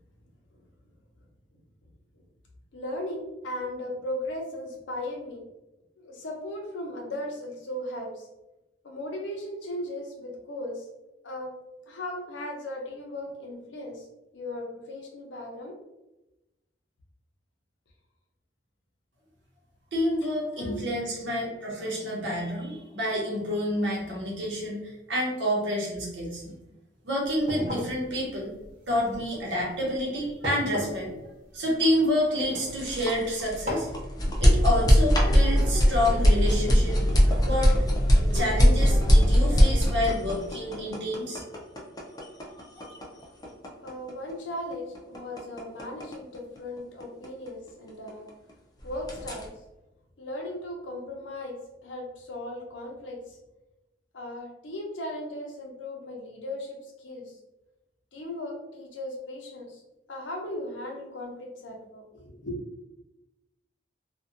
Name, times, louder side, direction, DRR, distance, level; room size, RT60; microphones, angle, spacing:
voice 1, 2.7-5.4 6.0-8.3 8.8-10.9 11.2-11.5 11.9-14.1 14.3-15.7 20.2-20.9 43.8-48.3 48.8-49.5 50.2-53.4 54.1-57.4 58.1-59.8 60.1-62.6, left 1 dB, 85° left, 1 dB, 0.6 m, -37 dB
voice 2, 19.9-26.5 27.0-28.5 28.9-31.2 31.5-33.9 34.4-37.7 38.3-41.4, equal, 80° right, -3 dB, 0.9 m, -28 dB
sound 1, 27.2-33.1 33.7-34.0, left 1 dB, 50° right, 1.0 m, -38 dB
sound 2, 32.7-48.5 48.8-49.5, equal, 20° left, 0.4 m, -22 dB
2.5 x 2.2 x 2.6 m, 0.97 s
head